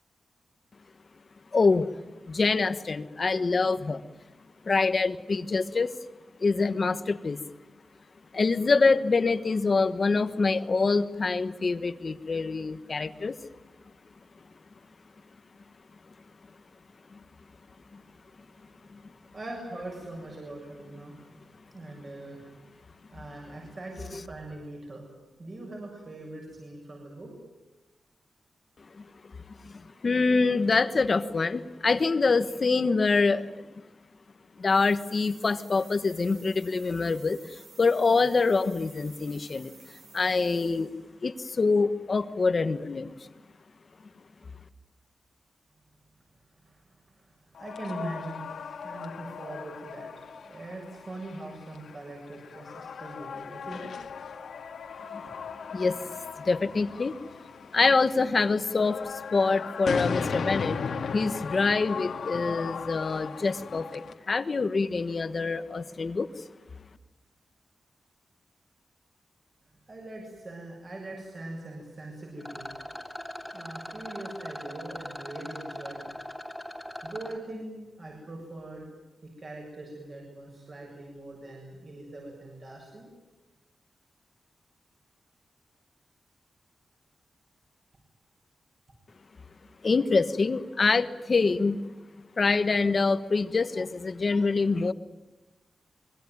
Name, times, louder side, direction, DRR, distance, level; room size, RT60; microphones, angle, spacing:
voice 1, 1.5-1.9 2.3-4.0 4.6-5.9 6.4-7.4 8.3-13.3 17.1-17.2 17.9-18.0 18.9-19.0 29.0-29.1 29.6-33.7 34.6-39.7 40.1-40.9 41.2-43.1 55.1-55.3 55.7-55.9 56.4-57.1 57.7-60.8 61.1-66.3 89.8-91.9 92.4-94.9, left 4 dB, 40° left, 12 dB, 1.2 m, -25 dB
voice 2, 19.3-21.2 21.7-22.5 23.1-25.1 25.4-27.3 46.6-46.9 47.1-53.9 69.9-72.9 73.5-76.1 77.0-78.9 79.2-83.1, right 2 dB, 40° right, -1 dB, 7.3 m, -42 dB
sound 1, 34.6-41.1, right 4 dB, 65° right, 7.8 m, -53 dB
Ramazan topu, 47.5-64.1, left 5 dB, 90° left, 2.2 m, -37 dB
Rattle, 72.4-77.4, left 1 dB, ahead, 3.3 m, -40 dB
26.0 x 23.0 x 9.5 m, 1.1 s
wide cardioid pair, 140°, 0 cm